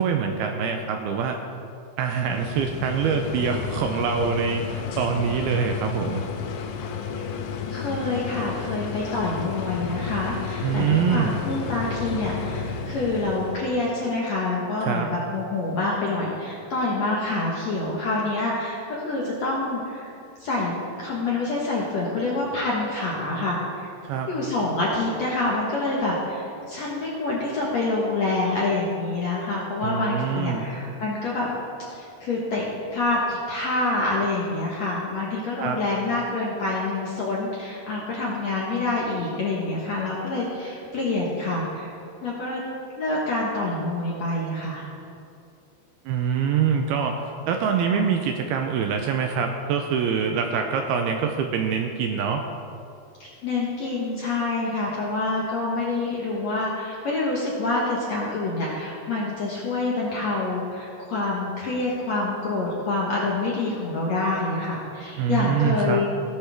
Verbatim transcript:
ช่วยเหมือนกันไหมอะครับหรือว่าอาหารคือทางเลือกเดียวของเราในตอนนี้เลยอะครับผมเคยค่ะเคยไปต่อยมวยนะคะอืแต่ด้วยคมวามที่บางทีเนี่ยคือเราเครียดใช่ไหมคะแล้วก็เหมือนแบบครับโมโหมากไปหน่อยต่อยมาขาเขียวคราวเนี้ยก็คือจะต้องใส่คมันไม่ใช่ใส่เฝือกเขาเรียกว่าพันขาค่ะครับอยู่สองอาทิตย์นะคะมันก็เลยแบบฉันไม่ควรที่จะไปลงแรงอะไรอย่างงี้แล้วค่ะเพราะอืว่าบางทีมเนี่ยมันก็แบบคือเตะพลาดท่าอะไรอย่างเงี้ยค่ะบางทีก็ลงแรงครับมากเกินไปมือซนอ่าก็ทำงานไม่ได้อีกอะไรอย่างเงี้ยค่ะเราก็เลยเปลี่ยนค่ะแล้วก็เลิกการต่อยมวยไปอะค่ะ อืมก็แล้วตอนนี้ไม่มีกิจกรรมอื่นแล้วใช่ไหมครับก็คือหลักๆก็ตอนนี้ก็คือเป็นเน้นกินเนาะเน้นกินใช่ค่ะเพราะว่าก็ไม่ได้รู้ว่าไม่ได้รู้สึกว่ากิจกรรมอื่นเนี่ยมันจะช่วยบรรเทาความเครียดความโกรธความอารมณ์ไม่ดีของเราได้อะค่ะอือย่างมเคยครับ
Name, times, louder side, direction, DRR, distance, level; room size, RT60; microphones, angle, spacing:
voice 1, 0.0-1.4 2.0-6.2 10.6-11.3 14.8-15.1 24.0-24.3 29.8-30.6 35.6-35.8 46.1-52.4 65.2-66.0, right 7 dB, 85° right, 4 dB, 2.3 m, -25 dB
sound 1, 2.3-13.6, left 6 dB, 85° left, 3.1 m, -32 dB
voice 2, 7.7-20.1 20.4-23.9 24.3-31.5 31.8-32.7 32.9-41.9 42.2-42.6 43.0-44.9 47.9-48.1 53.2-66.1, left 2 dB, 60° left, -4 dB, 1.8 m, -27 dB
17.0 x 11.5 x 3.6 m, 2.5 s
omnidirectional pair, 5.0 m